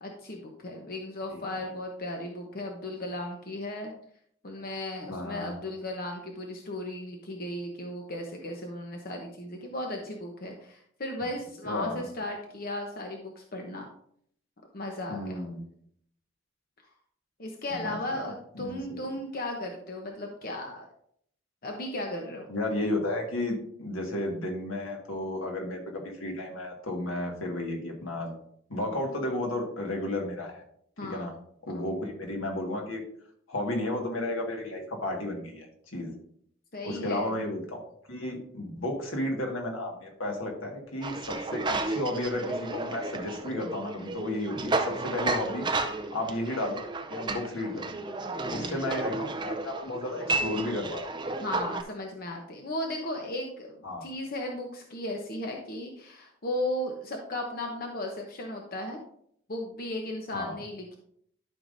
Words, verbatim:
अच्छी बुक है, wings of ji. Fire बहुत प्यारी बुक है, अब्दुल कलाम की है। उनमें हाँ उसमें हाँ। अब्दुल कलाम की पूरी स्टोरी लिखी गई है कि वो कैसे कैसे उन्होंने सारी चीज़ें की, बहुत अच्छी बुक है। फिर बस वहाँ से हाँ। स्टार्ट किया सारी बुक्स पढ़ना, मज़ा आ गया। हम्म। इसके अलावा अच्छा। नहीं तुम सही है। तुम क्या करते हो, मतलब क्या अभी क्या कर रहे हो? यार यही होता है कि जैसे दिन में तो अगर मेरे पे कभी फ्री टाइम है तो मैं फिर वही है कि अपना वर्कआउट तो देखो वो तो रेगुलर मेरा है। ठीक है हाँ ना। हाँ। वो कोई मेरी मैं बोलूंगा कि एक हॉबी नहीं है, वो तो मेरा एक अब एक लाइफ का पार्ट ही बन गई है चीज। सही उसके है। अलावा मैं ये बोलता हूँ कि बुक्स रीड करने में ना मेरे को ऐसा लगता है कि सबसे अच्छी हॉबी अगर किसी को मैं सजेस्ट भी करता हूँ ना कभी, तो वो यही होती है कि सबसे पहली हॉबी आप यही डालो कि आप बुक्स रीड करो। इससे मैं ये देखता हूँ कि अपने आप को बहुत ज्यादा एक्सप्लोर भी कर पाते हो। हाँ समझ में आती वो, देखो एक हाँ। चीज है बुक्स की ऐसी है कि वो सबका अपना अपना परसेप्शन होता है। बुक भी एक इंसान ने हाँ। ही लिखी,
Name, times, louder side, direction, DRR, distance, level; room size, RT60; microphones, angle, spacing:
voice 1, 0.0-3.9 4.4-13.9 14.7-15.4 17.4-20.9 21.6-22.5 31.0-31.3 36.7-37.4 48.5-49.0 51.3-59.0 59.5-61.0, left 1 dB, 45° left, 1 dB, 0.9 m, -36 dB
voice 2, 5.1-5.5 11.6-12.1 15.1-15.6 17.7-18.3 18.5-19.0 22.5-28.3 28.7-30.6 31.0-31.3 31.6-33.0 33.5-36.1 36.8-45.7 46.1-46.8 47.1-47.9 48.5-51.1 53.8-54.1 60.3-60.6, left 1 dB, 75° left, 1 dB, 1.8 m, -33 dB
sound 1, 41.0-51.8, right 3 dB, 20° right, 0.5 m, -33 dB
12.0 x 5.8 x 2.6 m, 0.67 s
head